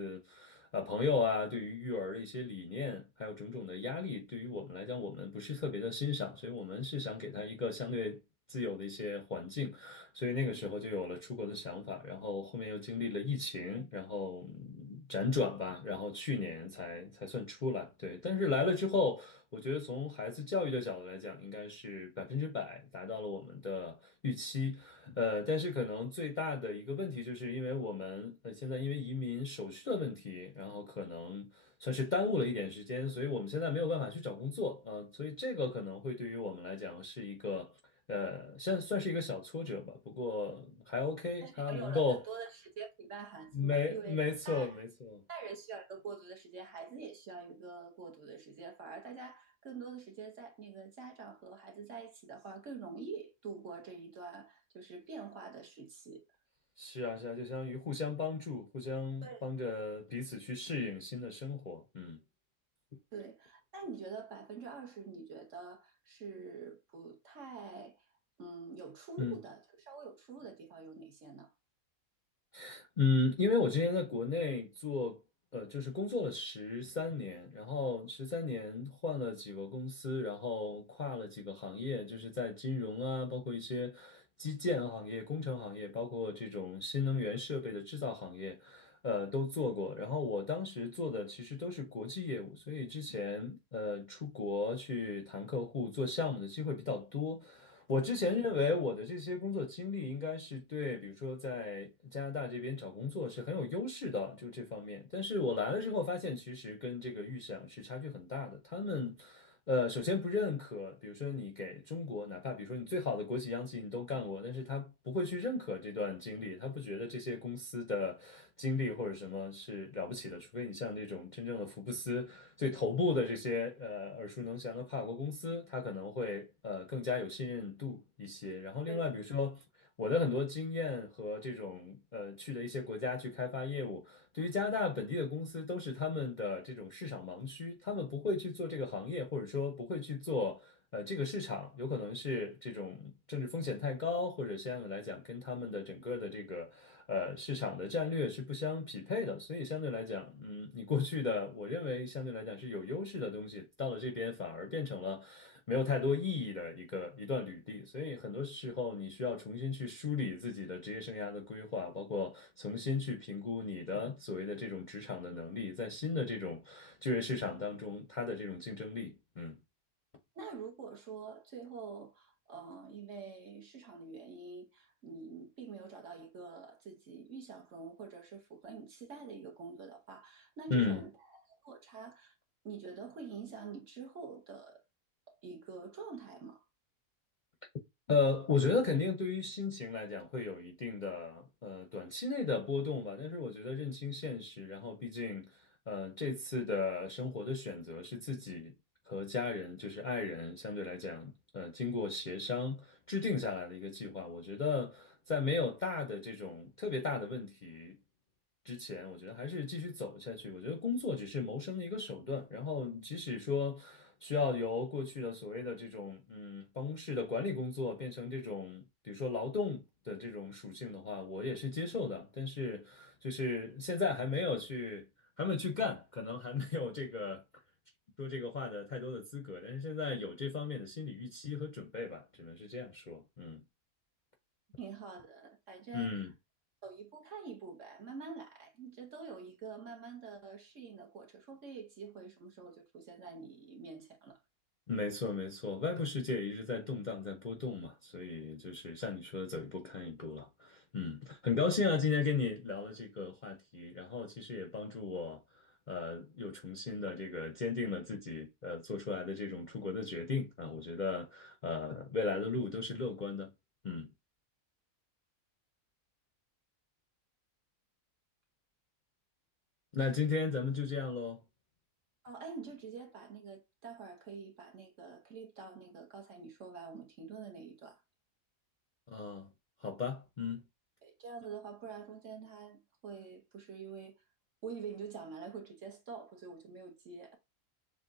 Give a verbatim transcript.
啊朋友啊，对于育儿的一些理念，还有种种的压力，对于我们来讲，我们不是特别的欣赏，所以我们是想给他一个相对自由的一些环境，所以那个时候就有了出国的想法，然后后面又经历了疫情，然后辗转吧，然后去年才才算出来，对，但是来了之后，我觉得从孩子教育的角度来讲，应该是百分之百达到了我们的预期。呃，但是可能最大的一个问题，就是因为我们呃现在因为移民手续的问题，然后可能算是耽误了一点时间，所以我们现在没有办法去找工作，呃，所以这个可能会对于我们来讲是一个呃，现在算是一个小挫折吧，不过还 OK，它但是你有能够了很多的时间陪伴孩子嘛，没因为没错大没错。大人需要一个过渡的时间，孩子也需要一个过渡的时间，反而大家更多的时间在那个家长和孩子在一起的话，更容易度过这一段就是变化的时期。是啊是啊，就相当于互相帮助，互相对。帮着彼此去适应新的生活，嗯。对，那你觉得百分之二十，你觉得是不太，嗯，有出入嗯。的，就稍微有出入的地方有哪些呢？嗯，因为我之前在国内做，呃，就是工作了十三年，然后十三年换了几个公司，然后跨了几个行业，就是在金融啊，包括一些基建行业、工程行业，包括这种新能源设备的制造行业，呃，都做过。然后我当时做的其实都是国际业务，所以之前呃出国去谈客户、做项目的机会比较多。我之前认为我的这些工作经历应该是对，比如说在加拿大这边找工作是很有优势的，就这方面。但是我来了之后发现，其实跟这个预想是差距很大的。他们，呃，首先不认可，比如说你给中国，哪怕比如说你最好的国企、央企你都干过，但是他不会去认可这段经历，他不觉得这些公司的经历或者什么是了不起的，除非你像这种真正的福布斯。最头部的这些呃耳熟能详的跨国公司，它可能会呃更加有信任度一些。然后另外，比如说我的很多经验和这种呃去的一些国家去开发业务，对于加拿大本地的公司都是他们的这种市场盲区，他们不会去做这个行业，或者说不会去做。呃，这个市场有可能是这种政治风险太高，或者相对来讲跟他们的整个的这个呃市场的战略是不相匹配的，所以相对来讲，嗯，你过去的我认为相对来讲是有优势的东西，到了这边反而变成了没有太多意义的一个一段履历，所以很多时候你需要重新去梳理自己的职业生涯的规划，包括重新去评估你的所谓的这种职场的能力，在新的这种就业市场当中，它的这种竞争力，嗯。那如果说最后，呃，因为市场的原因，你并没有找到一个自己预想中或者是符合你期待的一个工作的话，那这种带来嗯。的落差，你觉得会影响你之后的一个状态吗？呃，我觉得肯定对于心情来讲会有一定的呃短期内的波动吧，但是我觉得认清现实，然后毕竟呃这次的生活的选择是自己和家人，就是爱人相对来讲，呃经过协商制定下来的一个计划，我觉得在没有大的这种特别大的问题之前，我觉得还是继续走下去。我觉得工作只是谋生的一个手段，然后即使说需要由过去的所谓的这种嗯办公室的管理工作变成这种比如说劳动的这种属性的话，我也是接受的。但是就是现在还没有去还没有去干，可能还没有这个说这个话的太多的资格，但是现在有这方面的心理预期和准备吧，只能是这样说。嗯挺好的，反正嗯。走一步看一步呗，慢慢来，这都有一个慢慢的适应的过程，说不定机会什么时候就出现在你面前了。没错，没错，外部世界一直在动荡，在波动嘛，所以就是像你说的，走一步看一步了。嗯，很高兴啊，今天跟你聊了这个话题，然后其实也帮助我，呃，又重新的这个坚定了自己呃做出来的这种出国的决定啊，我觉得呃未来的路都是乐观的。嗯。那今天咱们就这样喽。哦，哎，你就直接把那个，待会儿可以把那个 clip 到那个刚才你说完我们停顿的那一段。啊，好吧，嗯。对，这样子的话，不然中间它会不是因为我以为你就讲完了会直接 stop，所以我就没有接。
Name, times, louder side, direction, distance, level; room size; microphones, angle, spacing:
voice 1, 0.0-8.2 8.5-37.7 38.1-42.2 43.5-45.2 56.8-62.2 69.2-69.4 72.5-75.2 75.5-169.6 180.7-181.0 188.1-198.7 199.1-208.0 208.6-225.1 225.4-227.4 228.2-233.6 235.9-236.3 244.9-255.4 255.9-263.5 263.8-264.1 269.9-271.4 279.1-279.5 279.8-280.6, left 4 dB, 50° left, 0.6 m, -36 dB
voice 2, 41.4-44.2 44.4-44.8 45.3-56.2 59.2-59.4 63.1-68.0 68.4-71.5 98.1-98.2 128.9-129.0 170.3-181.1 181.4-182.3 182.6-184.8 185.4-186.6 234.8-236.1 236.8-244.4 272.2-278.0 281.0-284.1 284.6-287.4, right 5 dB, 55° right, 1.5 m, -46 dB
7.0 x 2.4 x 2.6 m
omnidirectional pair, 1.5 m